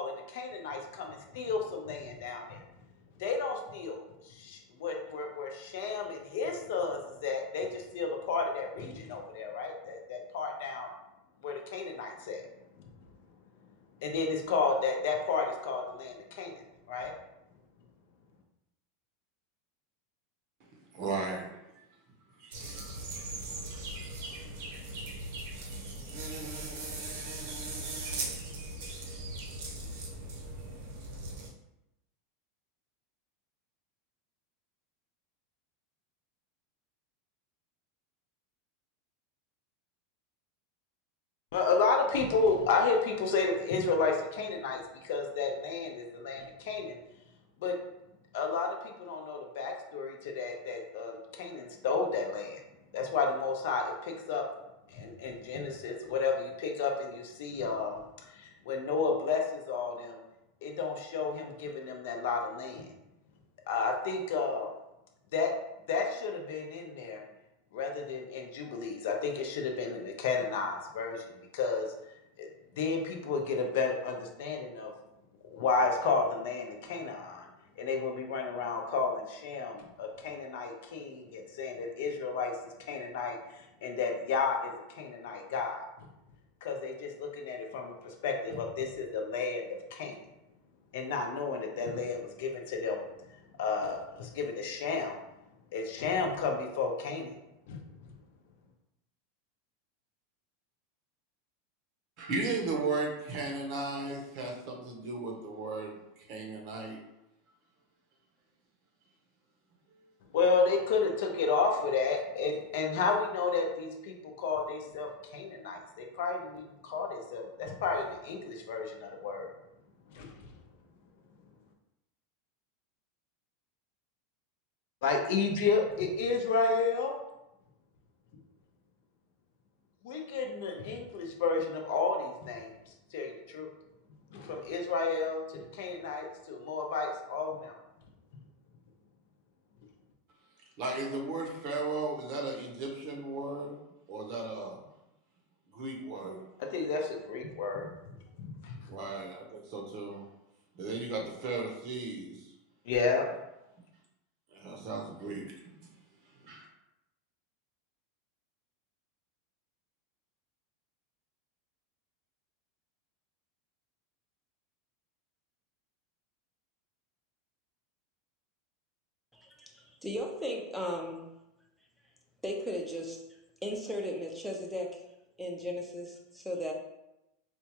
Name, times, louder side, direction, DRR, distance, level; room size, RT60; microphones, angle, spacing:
voice 1, 0.0-2.6 3.2-4.0 4.3-10.9 11.4-12.5 14.0-16.6 16.9-17.1 41.5-47.0 47.6-47.7 48.3-52.6 52.9-54.4 54.9-58.0 58.3-60.2 60.6-62.9 63.7-64.7 65.3-65.5 65.9-67.2 67.7-71.9 72.4-72.5 72.8-74.9 75.5-77.5 77.8-85.8 86.6-90.2 90.9-93.0 93.6-95.2 95.7-97.3 97.7-97.8 110.3-119.5 120.1-120.3 125.0-127.1 130.0-132.7 133.1-133.7 134.3-137.7 146.7-147.9 148.4-148.9 152.9-153.3, left 4 dB, 65° left, 3 dB, 0.6 m, -32 dB
voice 2, 20.6-21.5 21.8-21.9 22.4-23.3 23.7-24.4 102.2-106.0 106.3-107.0 140.8-143.8 144.1-144.8 145.7-146.4 148.9-150.3 150.7-152.5 154.5-155.7 156.4-156.7, right 3 dB, 45° right, 1 dB, 0.7 m, -36 dB
sound 1, 22.5-31.5, right 2 dB, 75° right, 0.9 m, -39 dB
voice 3, 169.3-171.2 172.4-173.2 173.6-174.9 175.4-176.7, equal, ahead, 0 dB, 0.4 m, -36 dB
4.3 x 2.2 x 2.8 m, 0.90 s
supercardioid pair, 170°, 0 cm